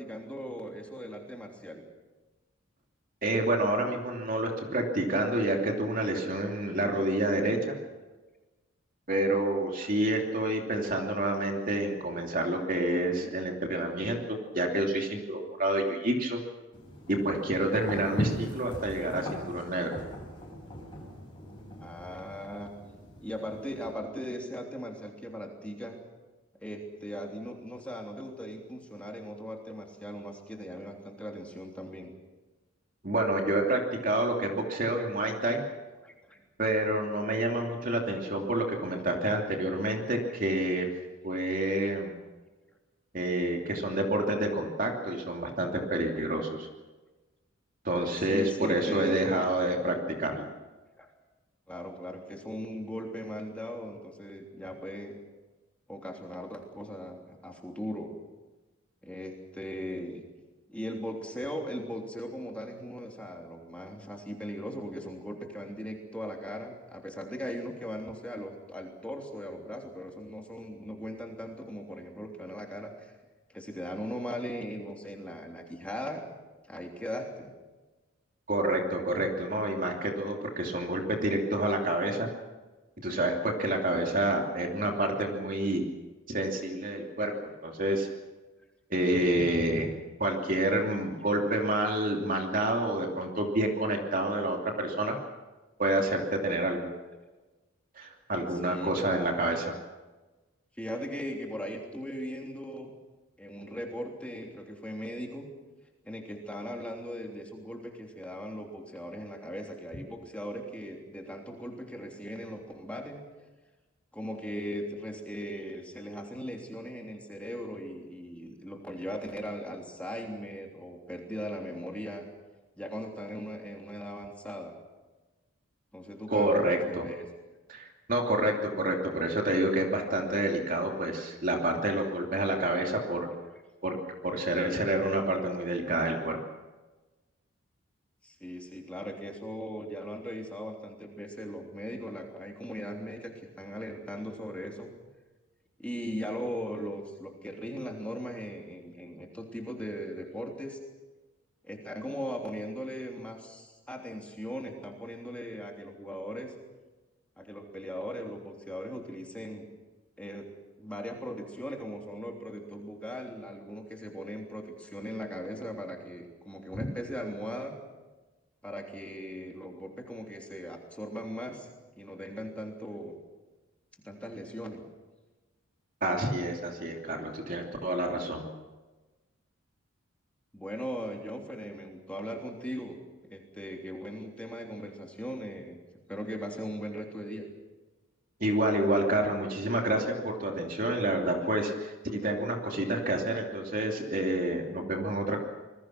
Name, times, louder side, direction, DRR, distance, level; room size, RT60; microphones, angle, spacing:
voice 1, 0.0-1.8 6.0-7.3 21.8-22.7 23.2-26.0 26.6-32.1 36.0-36.4 37.6-37.7 48.2-49.4 51.0-51.1 51.7-55.2 55.9-58.2 59.0-60.2 60.7-73.1 73.5-76.2 76.7-77.5 90.9-91.0 98.5-99.4 100.8-102.9 103.4-105.5 106.0-113.2 114.1-122.3 122.7-124.8 125.9-127.2 131.2-131.3 133.5-133.6 138.2-143.3 143.6-144.9 145.8-150.8 151.6-156.5 157.4-159.6 160.2-160.5 160.8-167.8 168.6-171.7 172.0-173.2 174.0-174.9 180.5-183.0 183.2-185.8 186.1-187.5, equal, 5° left, 1 dB, 3.2 m, -39 dB
voice 2, 3.2-7.8 9.1-16.4 17.1-20.0 33.0-35.6 36.6-40.9 41.2-42.2 43.1-46.7 47.8-50.5 78.5-82.3 83.0-85.8 86.3-87.3 87.6-88.1 88.9-89.9 90.2-95.1 95.8-97.0 98.0-99.7 126.3-127.1 127.7-133.3 133.8-134.0 134.2-136.4 166.7-166.9 176.0-178.4 188.4-195.4, right 1 dB, 40° right, 2 dB, 2.9 m, -28 dB
sound 1, 16.7-23.9, equal, 25° left, 7.5 m, -39 dB
27.0 x 21.5 x 6.2 m, 1.2 s
head